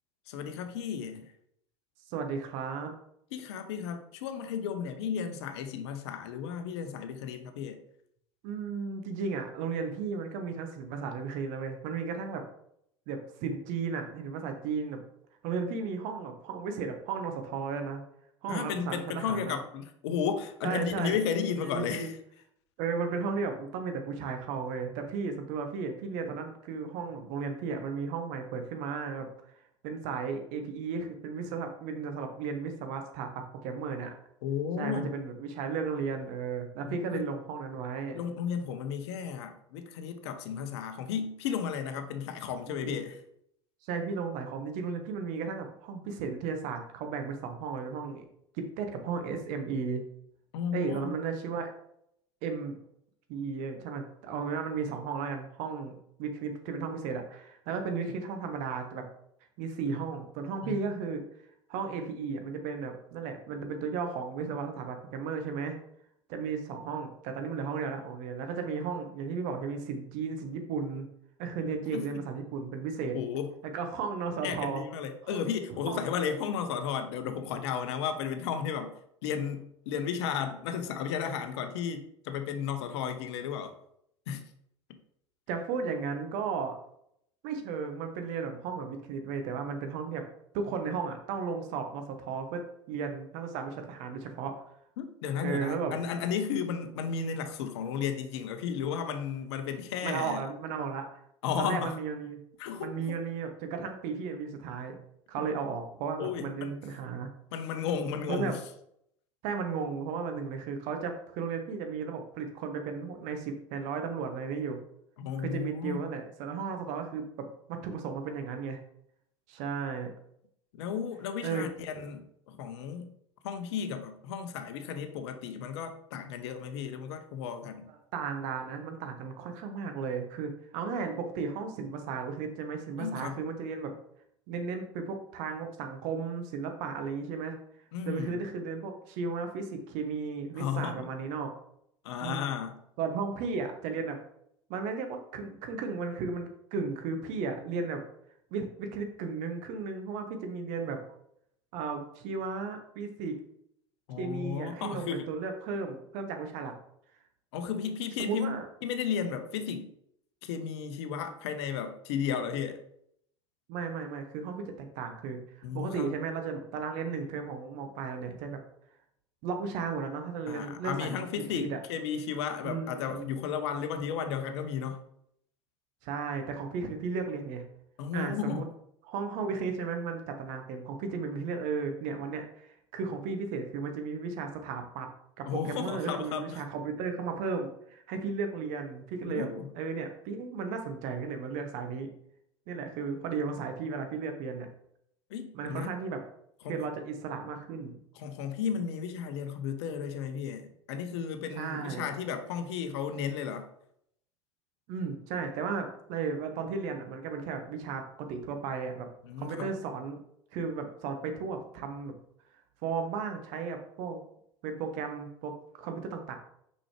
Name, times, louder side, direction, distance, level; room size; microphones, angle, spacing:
voice 1, 0.3-1.3 3.3-7.8 18.5-22.1 34.4-35.1 36.8-37.2 38.1-43.2 50.5-51.1 60.6-61.0 71.6-72.1 73.1-73.5 74.4-78.9 79.2-83.7 84.3-84.5 84.9-85.0 95.0-100.4 101.4-102.0 102.6-103.2 106.2-106.7 107.5-108.6 115.2-116.1 120.8-123.1 123.4-127.9 133.0-133.4 137.9-138.4 140.6-141.1 142.0-142.8 154.1-155.3 157.5-159.9 160.4-162.8 165.6-166.1 170.5-175.0 178.0-178.7 185.5-186.6 189.2-189.7 195.3-195.9 196.6-196.8 198.2-203.7 209.2-209.7, left 7 dB, 60° left, 0.7 m, -34 dB
voice 2, 2.1-2.9 8.4-12.4 13.1-15.0 15.4-18.0 18.4-19.6 20.6-21.2 21.6-22.1 22.8-29.3 29.8-33.3 33.6-34.1 34.8-38.2 42.7-43.0 43.8-48.3 48.5-50.0 50.7-51.7 52.4-52.8 53.3-55.9 56.2-59.1 59.6-61.2 61.7-65.8 66.3-71.1 71.4-73.2 73.7-74.8 75.2-75.4 75.9-76.0 85.5-86.8 87.4-90.2 90.5-92.6 92.9-94.5 95.4-95.9 100.0-101.2 101.6-102.4 102.8-105.0 105.3-107.3 108.3-108.5 109.4-114.8 115.4-118.8 119.5-120.1 121.4-121.7 127.9-133.9 134.5-137.6 138.0-141.5 142.2-142.4 143.0-144.2 144.7-148.0 148.5-151.0 151.7-153.3 154.2-156.7 158.2-158.7 163.7-168.6 169.4-171.8 172.6-173.3 176.0-177.6 178.1-178.7 179.1-185.1 185.4-189.5 189.7-192.1 192.7-194.7 195.5-196.2 196.7-197.9 201.5-202.1 204.9-209.1 209.4-210.2 210.5-212.1 212.8-214.2 214.6-216.4, right 5 dB, 55° right, 1.1 m, -35 dB
6.1 x 5.5 x 3.1 m
figure-of-eight pair, 75°, 16 cm